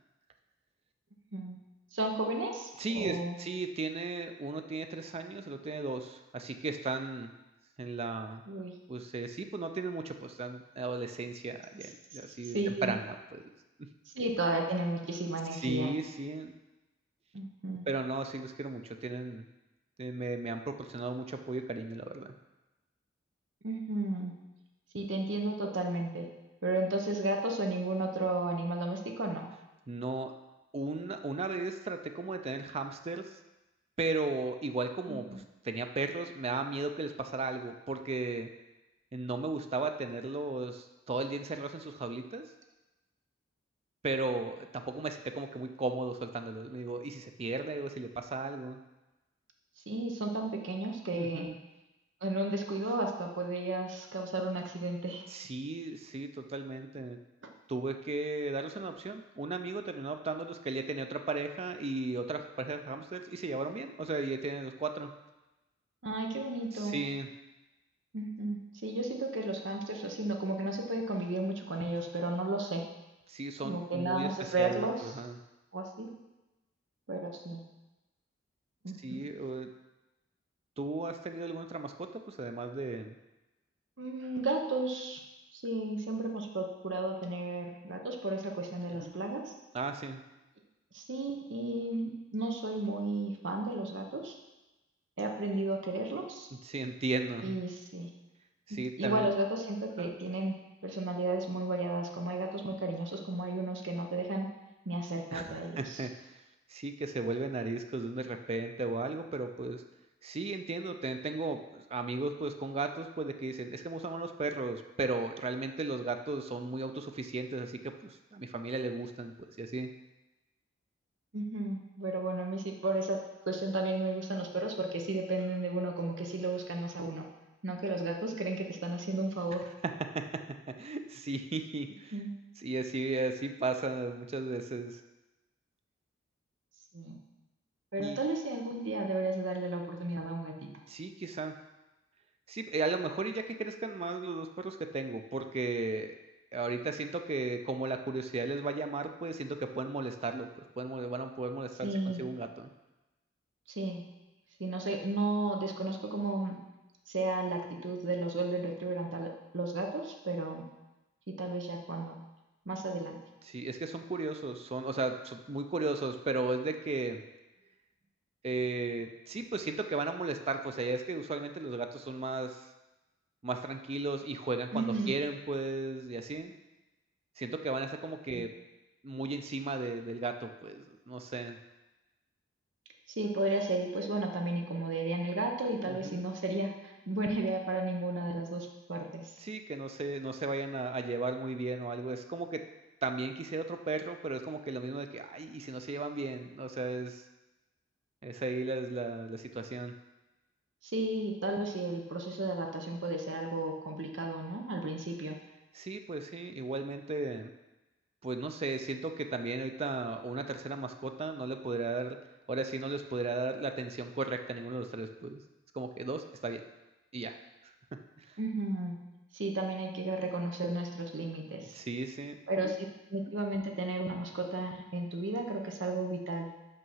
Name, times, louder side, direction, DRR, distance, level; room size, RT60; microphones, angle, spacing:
voice 1, 1.9-3.4 8.5-8.7 12.5-12.9 14.1-15.9 17.3-17.9 23.6-24.3 24.9-26.3 26.6-29.5 35.1-35.4 49.9-51.5 52.2-55.2 66.0-67.0 68.1-72.8 73.6-75.0 75.7-76.1 77.1-77.6 78.8-79.2 84.0-85.2 85.5-89.5 90.9-94.3 95.2-96.5 97.4-98.1 98.7-100.6 100.8-104.5 104.8-106.0 121.3-123.2 123.5-127.3 127.6-129.7 132.1-132.3 136.9-137.2 137.9-140.5 151.8-152.2 153.7-154.0 154.6-156.6 157.1-160.6 161.3-162.2 162.7-163.2 174.7-175.1 178.3-178.4 183.2-189.3 200.8-205.4 218.4-219.0 219.3-221.8 222.5-222.8 223.1-226.5, right 2 dB, 85° right, 3 dB, 1.0 m, -33 dB
voice 2, 2.8-7.3 7.8-8.4 8.9-13.4 13.8-13.9 15.5-16.5 17.9-19.5 20.0-22.3 29.9-30.3 30.7-33.4 34.0-38.5 39.1-42.4 44.0-48.8 51.1-51.5 55.3-57.2 57.7-65.1 66.7-67.3 73.3-75.4 79.0-79.7 80.8-83.1 89.0-89.1 89.7-90.2 96.6-97.6 98.7-99.3 100.0-100.1 105.3-106.3 106.7-109.8 110.2-119.9 129.8-132.1 132.6-135.0 138.0-138.2 140.9-141.5 142.5-146.2 146.5-151.9 152.2-152.7 163.5-167.2 168.4-172.7 173.4-176.5 177.4-178.5 179.0-181.6 185.9-186.3 189.4-192.6 193.0-197.2 198.2-199.9 205.7-207.5 208.2-212.2 212.5-215.4 215.7-216.6 217.1-217.3 218.2-218.4 221.7-222.4 222.6-222.7, right 3 dB, 30° right, 8 dB, 0.5 m, -36 dB
5.7 x 5.5 x 5.6 m, 1.0 s
head